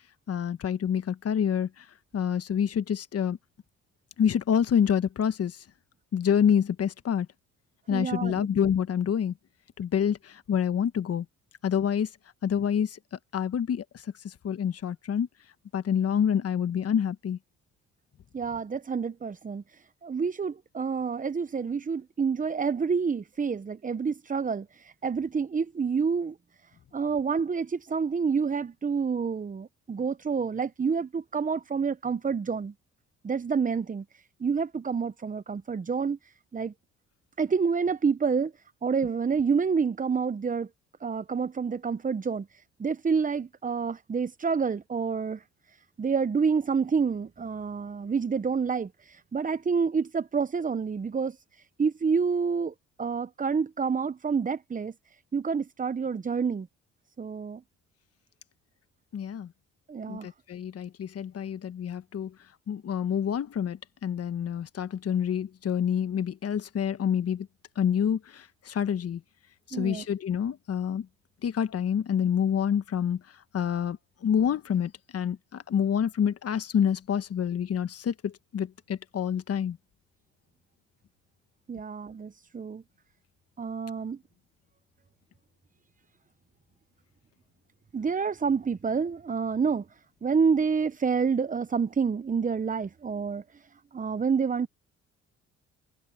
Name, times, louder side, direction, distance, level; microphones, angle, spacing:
voice 1, 0.3-1.8 2.1-3.4 4.2-5.6 6.1-7.3 7.9-9.3 9.8-11.2 11.6-12.1 12.4-13.0 13.3-15.3 15.7-17.4 59.1-59.5 60.1-62.3 62.7-67.5 67.8-69.2 69.7-71.1 71.4-73.2 73.5-79.8, left 8 dB, 50° left, 1.4 m, -27 dB
voice 2, 7.9-8.5 18.3-26.4 26.6-32.7 33.2-36.7 37.4-40.7 41.0-56.7 57.2-57.6 59.9-60.3 69.7-70.0 81.7-82.8 83.6-84.2 87.9-94.7, right 5 dB, 25° right, 0.8 m, -28 dB
supercardioid pair, 60°, 30 cm